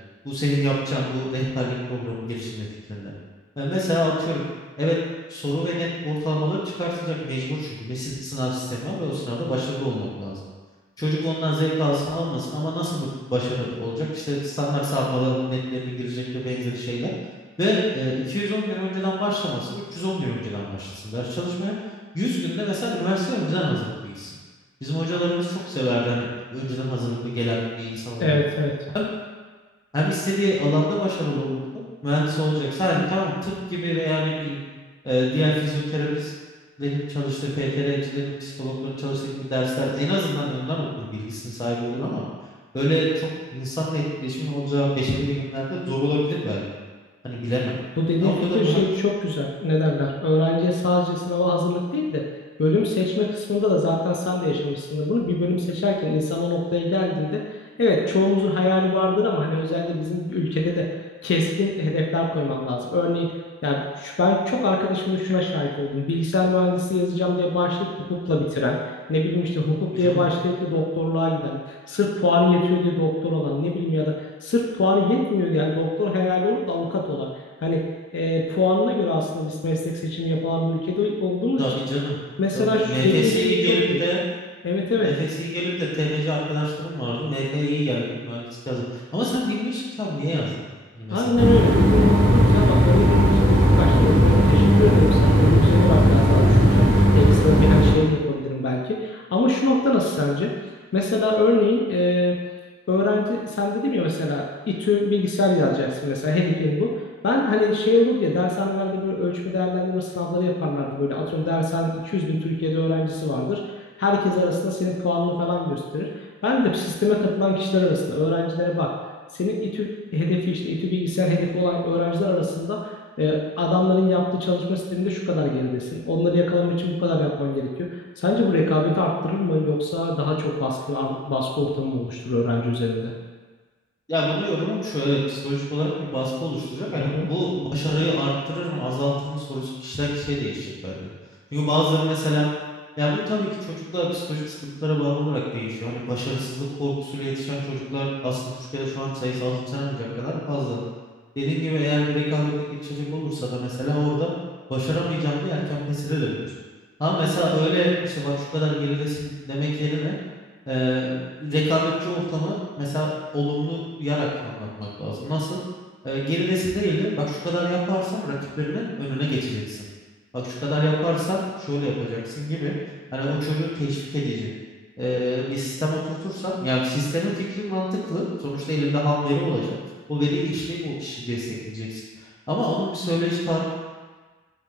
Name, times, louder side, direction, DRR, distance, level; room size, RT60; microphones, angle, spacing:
voice 1, 0.2-3.1 3.6-4.4 4.8-5.0 5.3-10.4 11.0-17.1 17.6-21.7 22.1-24.3 24.8-28.5 28.9-29.0 29.9-34.6 35.0-36.3 36.8-42.2 42.7-46.6 47.2-47.8 48.2-48.8 69.9-70.2 81.6-82.2 82.5-84.2 85.0-91.4 134.1-141.1 141.5-142.5 143.0-150.8 151.4-154.3 154.7-156.5 157.0-160.1 160.7-165.6 166.0-169.8 170.3-172.7 173.1-174.5 175.0-179.7 180.1-182.0 182.5-183.6, equal, 20° left, -5 dB, 0.6 m, -26 dB
voice 2, 28.2-28.7 48.0-52.2 52.6-57.4 57.8-61.0 61.2-63.3 63.6-68.8 69.1-77.3 77.6-81.6 82.4-84.0 84.6-85.1 91.1-96.9 97.1-100.5 100.9-102.4 102.9-106.9 107.2-113.6 114.0-116.1 116.4-118.9 119.3-133.1 137.0-137.3, left 2 dB, 65° left, 0 dB, 0.4 m, -23 dB
sound 1, 91.4-97.9, equal, 45° right, 1.1 m, -16 dB
3.7 x 3.0 x 3.5 m, 1.4 s
head